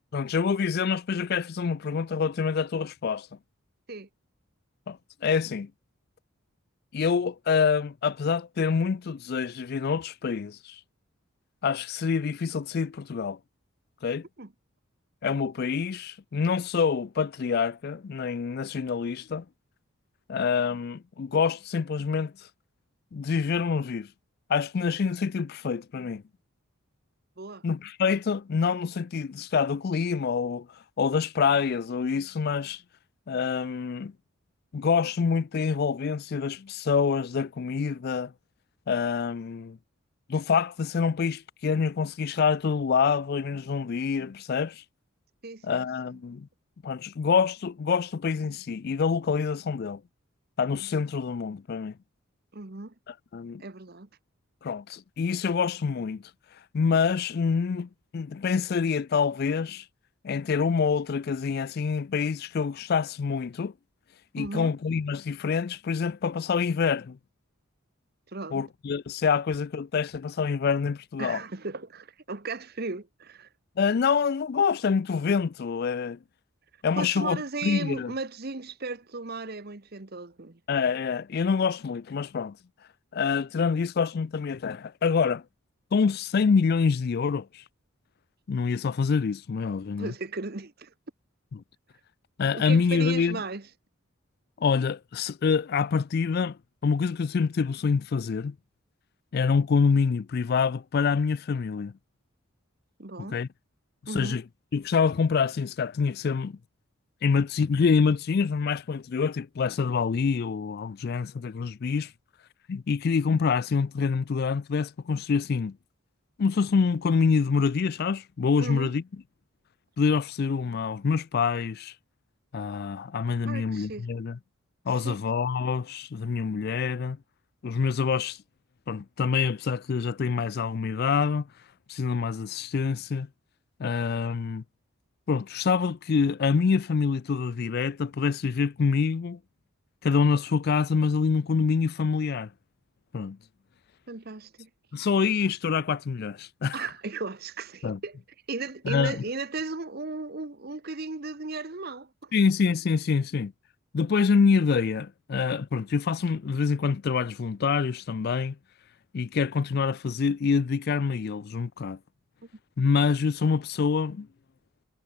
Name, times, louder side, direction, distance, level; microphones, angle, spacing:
voice 1, 0.1-3.3 4.9-5.7 6.9-10.8 11.6-13.4 14.0-14.2 15.2-19.4 20.3-22.3 23.1-24.1 24.5-26.2 27.6-30.7 31.0-32.8 33.3-34.1 34.7-38.3 38.9-39.8 40.3-44.8 45.6-46.5 46.8-50.0 50.6-51.9 53.1-53.6 54.6-56.2 56.7-59.8 60.2-63.7 64.3-67.2 68.5-71.4 73.8-76.2 76.8-78.1 80.7-82.6 83.1-85.4 85.9-87.6 88.5-90.1 92.4-93.4 94.6-98.6 99.3-101.9 103.2-103.5 104.1-104.4 104.7-106.6 107.2-112.1 112.7-115.8 116.4-119.0 120.0-121.9 122.5-124.4 124.9-127.2 127.6-128.4 128.9-131.5 131.9-133.3 133.8-134.6 135.3-139.4 140.0-142.5 143.1-143.4 144.9-146.8 147.8-148.0 148.8-149.2 152.3-153.5 153.9-158.6 159.1-162.0 162.8-164.3, left 5 dB, 45° left, 0.3 m, -26 dB
voice 2, 45.4-45.8 52.5-52.9 53.6-54.1 64.4-64.7 68.3-68.7 71.2-73.5 77.0-80.6 90.0-90.9 92.5-93.7 103.0-103.4 104.1-104.4 118.6-118.9 123.4-124.1 125.0-125.2 144.1-144.7 146.7-148.2 148.5-152.3, right 3 dB, 45° right, 1.2 m, -36 dB
head